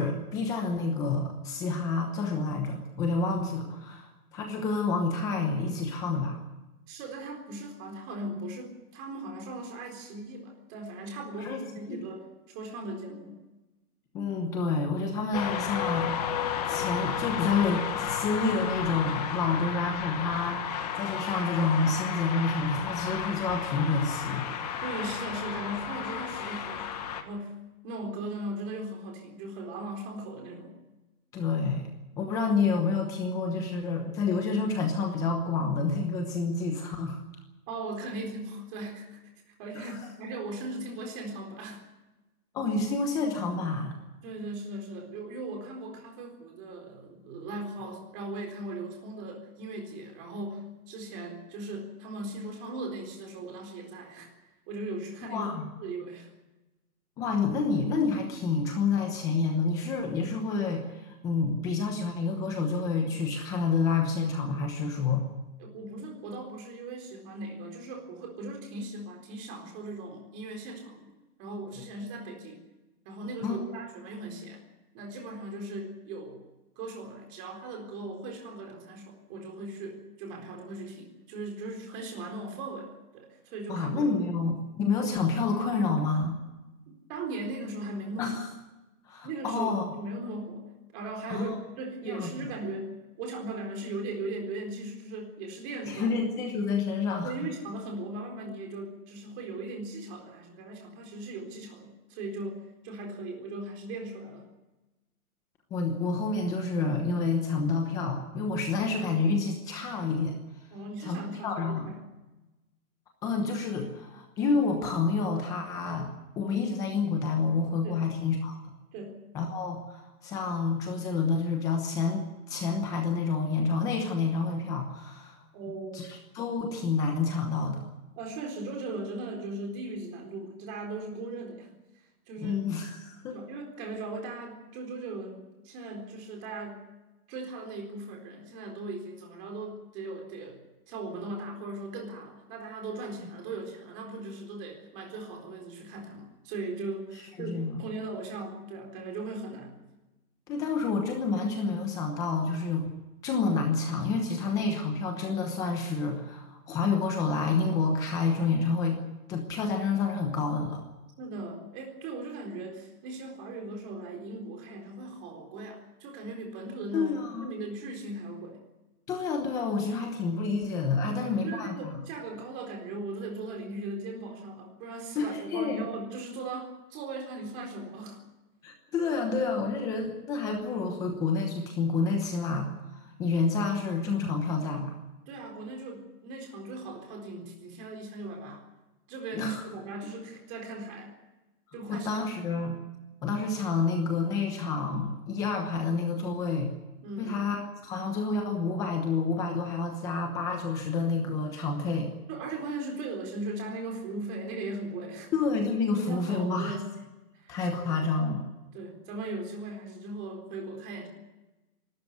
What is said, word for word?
B 站的那个嘻哈叫什么来着？我有点忘记了。他是跟王以太一起唱的吧？是，但他不是，好像他好像不是，他们好像上的是爱奇艺吧，但反正差不多类似一个说唱的节目。嗯，对，我觉得他们像前就比较有资历的那种老的 rapper，他再去上这种新节目什么的，他其实可以做到挺可惜。对，是是，我们放的真的是我那种歌呢，我真的又很好听，就很朗朗上口的那种。对，我不知道你有没有听过，就是在留学生传唱比较广的那个经济舱。哦，我肯定听过，对，而且而且我甚至听过现场版。哦，你是听过现场版？对对，是的，是的，因为因为我看过咖啡壶的呃 live house，然后我也看过刘聪的音乐节，然后之前就是他们新说唱录的那一期的时候，我当时也在，我就有去看那个录哇，制，因为哇，你那你那你还挺冲在前沿的。你是你是会嗯比较喜欢一个歌手就会去看他的 live 现场吗？还是说呃我不是，我倒不是因为喜欢哪个，就是我会，我就是挺喜欢、挺享受这种音乐现场的。然后我之前是在北京，然后那个时候读大学嘛，又很闲，那基本上就是有歌手来，只要他的歌我会唱个两三首，我就会去，就买票就会去听，就是就是很喜欢那种氛围，对，所以就看哇？那你没有你没有抢票的困扰吗？当年那个时候还没那么火，那个时候就没有哦，那么火。然后还有就对，也是就这样子，感觉我抢票感觉是有点有点有点技术，就是也是练出来的。有点技术在身对，因为上。抢的很多嘛，慢慢你也就就是会有一点技巧的，还是感觉抢票其实是有技巧的，所以就就还可以，我就还是练出来了。我我后面就是因为抢不到票，因为我实在是感觉运气差了一点，哦，你是抢不到票，想抢啥然后。舞台？嗯，就是因为我朋友他，我们一直在英国待过，我们回国还对挺少的。对，然后像周杰伦的，就是比较前前排的那种演唱会，那一场的演唱会票，哦，都挺难抢到的。啊，确实，周杰伦真的就是地狱级难度，这大家都是公认的呀。就是嗯，是吧？因为感觉主要大家就周杰伦现在就是大家追他的那一部分人，现在都已经怎么着都得有得像我们那么大，或者说更大了。那大家都赚钱了，都有钱了，那不就是都得买最好的位置去看他吗？所以就就是这样。童年的偶像，对啊，感觉就会很难。对，但是我真的完全没有想到，就是有这么难抢，因为其实他那一场票真的算是华语歌手来英国开这种演唱会的票价，真的算是很高的了。是的，哎，对，我就感觉那些华语歌手来英国开演唱会好贵啊，就感觉比本土的那种那么一个巨星还要贵。对呀，对呀，我其实还挺不理解的，哎，但是没就是那个办法。价格高到感觉我都得坐在邻居的肩膀上了，不然四百多磅你要对，我就是坐到座位上，你算什么？对呀，对呀，我就觉得那还不如回国内去听，国内起码你原价是正常票价吧。对啊，国内就那场最好的票顶顶天了一千六百八，这边一千六百八就是在看台，就快笑死。我当时我当时抢那个那一场一二排的那个座位，因为嗯，他好像最后要五百多，五百多还要加八九十的那个场配。就而且关键是最恶心，就是加那个服务费，那个也很贵，对，就是那个服务费，要好哇多。塞，太夸张了。对，咱们有机会还是之后回国看演唱会。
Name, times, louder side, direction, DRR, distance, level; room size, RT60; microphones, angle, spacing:
voice 1, 0.0-6.4 11.4-12.0 14.1-24.5 31.3-37.2 42.5-44.0 55.3-55.7 57.2-65.2 73.4-73.7 83.7-86.4 88.2-88.5 89.1-89.9 91.3-91.6 92.1-92.3 95.9-97.3 105.7-110.4 111.0-111.9 113.2-116.1 116.4-118.6 119.3-125.4 125.9-127.9 132.4-133.4 147.4-147.8 150.5-152.9 153.2-159.0 159.3-160.8 166.9-167.5 169.1-172.0 175.1-175.8 178.6-182.7 183.0-185.0 189.3-189.6 191.9-192.7 193.2-196.7 197.2-202.1 205.3-206.8 207.5-208.4, left 4 dB, 10° left, 3 dB, 0.9 m, -29 dB
voice 2, 6.9-13.3 24.8-30.8 37.7-39.2 39.5-41.8 44.2-54.3 54.7-55.5 55.8-56.3 65.6-71.0 71.4-72.6 73.1-74.6 74.9-76.4 76.8-84.0 87.1-88.3 89.2-90.6 90.9-96.1 97.2-104.5 110.7-112.1 117.8-118.1 118.9-119.2 125.5-126.0 128.2-131.7 132.3-132.7 133.3-136.8 137.3-140.6 140.9-149.7 161.2-167.1 167.4-168.6 171.0-178.2 185.3-188.6 189.1-191.1 191.7-192.5 197.0-197.5 202.3-205.3 205.9-206.9 207.3-207.5 207.8-208.2 208.7-211.1, right 2 dB, 20° right, 2 dB, 4.1 m, -38 dB
sound 1, 15.3-27.2, left 9 dB, 25° left, 1.6 m, -33 dB
24.5 x 13.0 x 9.5 m, 1.1 s
hypercardioid pair, 165°, 44 cm